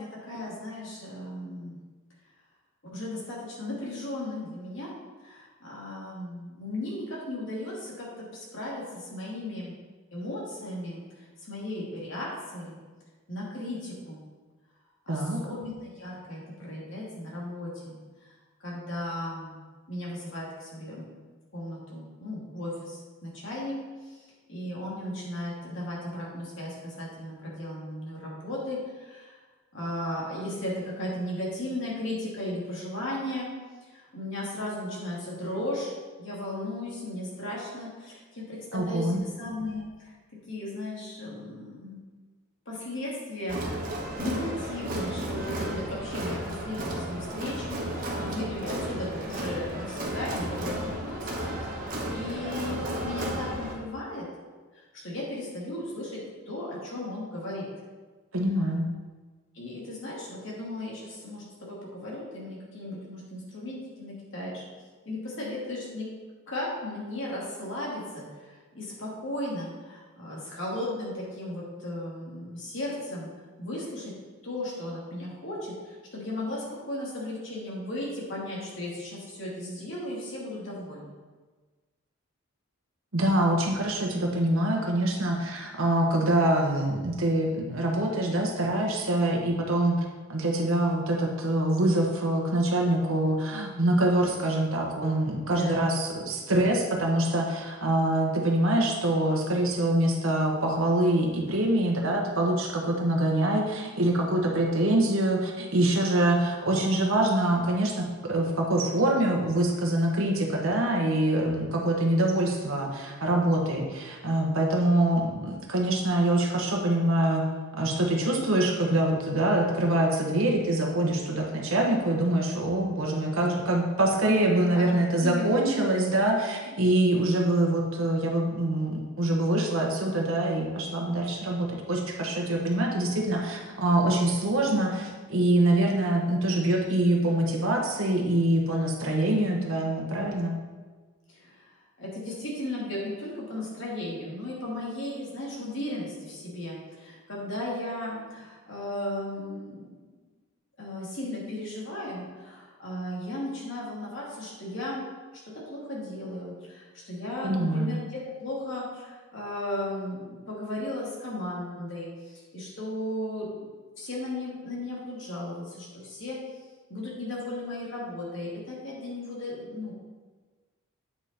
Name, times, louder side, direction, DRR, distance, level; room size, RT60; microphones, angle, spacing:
voice 1, 0.0-1.8 2.8-5.0 5.2-9.8 10.1-11.0 11.5-12.8 13.3-14.2 15.1-18.0 18.6-21.1 21.5-23.8 24.5-29.3 29.7-33.5 33.9-35.9 36.2-39.8 40.5-42.0 42.7-47.8 48.2-51.3 52.1-54.2 54.9-57.7 59.5-64.6 65.0-66.1 66.5-73.3 73.6-74.1 74.4-81.1 95.5-95.9 124.5-124.9 125.2-125.7 141.3-141.6 142.0-149.9 150.8-155.0 155.4-166.4 166.9-169.9, left 1 dB, 60° left, -5 dB, 2.5 m, -36 dB
voice 2, 15.1-15.4 38.7-39.2 58.3-58.8 83.1-90.0 90.3-117.4 117.7-140.6 157.4-158.0, right 1 dB, 70° right, 1 dB, 1.2 m, -25 dB
Crowd, 43.5-53.7, right 1 dB, 40° right, 1.1 m, -33 dB
8.6 x 5.4 x 4.3 m, 1.4 s
head